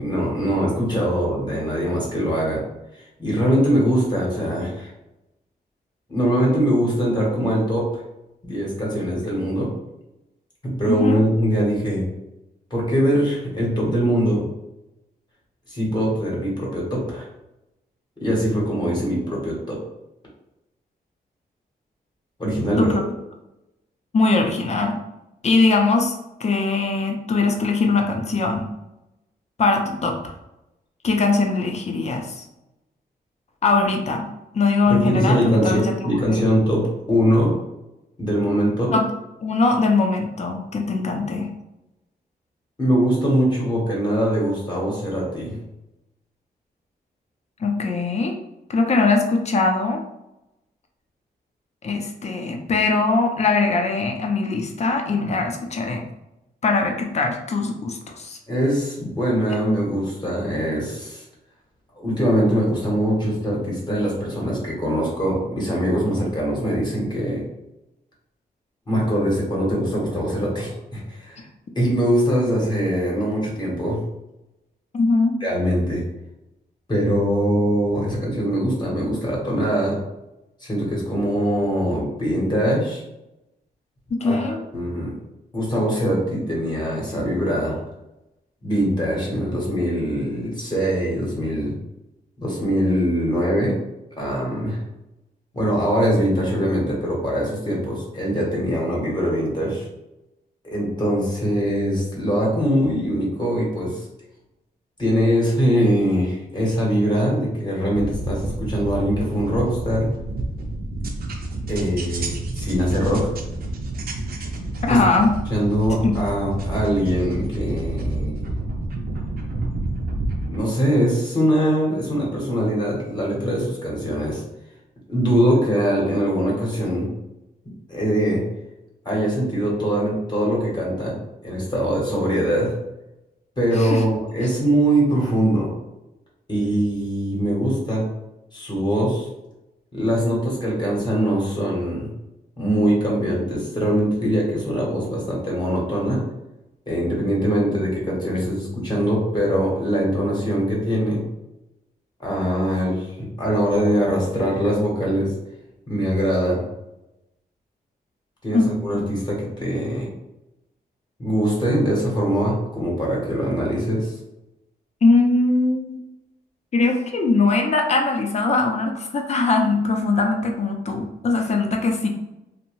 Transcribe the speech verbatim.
No, no he escuchado de nadie más que lo haga. Y realmente me gusta, o sea, normalmente me gusta entrar como al top diez canciones del mundo, pero un, Ujú. un día dije, ¿por qué ver el top del mundo si puedo tener mi propio top? Y así fue como hice mi propio top. Original, ¿verdad? Tú- Muy original. Y digamos que tuvieras que elegir una canción para tu top. ¿Qué canción elegirías? Ahorita. No digo en Creo que esa es general mi porque tal vez canción, ya mi tuvo que... canción top uno del momento. Top uno del momento que te encante. Me gusta mucho que nada de Gustavo Cerati. Ok. Creo que no la he escuchado. Este, pero la agregaré a mi lista y la escucharé para ver qué tal tus gustos. Es buena, me gusta, es... Últimamente me gusta mucho este artista y las personas que conozco, mis amigos más cercanos me dicen que, Marco, ¿desde cuándo te gusta Gustavo Cerati? Y me gusta desde hace no mucho tiempo, Ujú. realmente, pero esa canción me gusta, me gusta la tonada, siento que es como vintage. Ok. Ah, mm, Gustavo Cerati tenía esa vibra vintage en el dos mil seis, dos mil, dos mil nueve. Am, bueno, ahora es vintage obviamente, pero para esos tiempos él ya tenía una vibra vintage. Entonces lo da como muy único y pues tiene ese, esa vibra de que realmente estás escuchando a alguien que fue un rockstar eh, sin hacer rock. Estás Ajá. escuchando a alguien que, no sé, es una, es una personalidad, la letra de sus canciones. Dudo que al- en alguna ocasión eh, haya sentido toda- todo lo que canta en estado de sobriedad, pero es muy profundo y me gusta su voz. Las notas que alcanza no son muy cambiantes, realmente diría que es una voz bastante monótona, eh, independientemente de qué canciones estés escuchando, pero la entonación que tiene al- a la hora de arrastrar las vocales me agrada. ¿Tienes algún artista que te guste de esa forma como para que lo analices? Mm, creo que no he na- analizado a un artista tan profundamente como tú. O sea, se nota que sí.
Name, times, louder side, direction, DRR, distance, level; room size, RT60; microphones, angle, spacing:
voice 1, 0.0-2.6 2.9-4.9 6.1-7.9 8.4-9.7 10.6-12.0 12.7-14.5 15.7-17.3 18.2-19.8 22.4-23.0 34.9-37.5 38.2-38.9 42.8-45.6 58.5-61.2 62.0-67.4 68.9-71.4 71.7-74.0 75.4-76.1 76.9-80.0 80.6-83.0 84.2-85.1 85.5-87.8 88.6-91.7 92.4-93.8 94.2-94.8 95.5-99.9 100.6-104.0 105.0-110.1 111.7-112.3 112.5-113.3 114.9-115.0 115.5-118.6 120.4-124.4 125.1-127.1 127.9-128.4 129.0-131.2 131.4-132.7 133.6-135.7 136.5-138.1 138.5-139.3 139.9-142.1 142.6-146.2 146.9-151.3 152.2-155.3 155.9-156.6 158.4-160.1 161.2-164.1, equal, 25° left, -4 dB, 0.8 m, -22 dB
voice 2, 10.9-11.2 22.8-23.1 24.1-25.0 25.4-26.1 26.4-28.7 29.6-30.3 31.0-32.4 33.6-34.3 34.5-36.4 38.9-39.0 39.4-41.5 47.6-48.3 48.7-50.0 51.8-56.0 56.6-58.4 74.9-75.4 84.1-84.6 114.9-115.3 116.0-116.1 133.7-134.0 158.5-159.0 165.0-166.0 166.7-172.1, left 3 dB, 40° left, 3 dB, 0.5 m, -21 dB
sound 1, 107.9-120.6, right 2 dB, 65° right, 0.5 m, -29 dB
2.7 x 2.0 x 3.0 m, 0.93 s
wide cardioid pair, 120°, 17 cm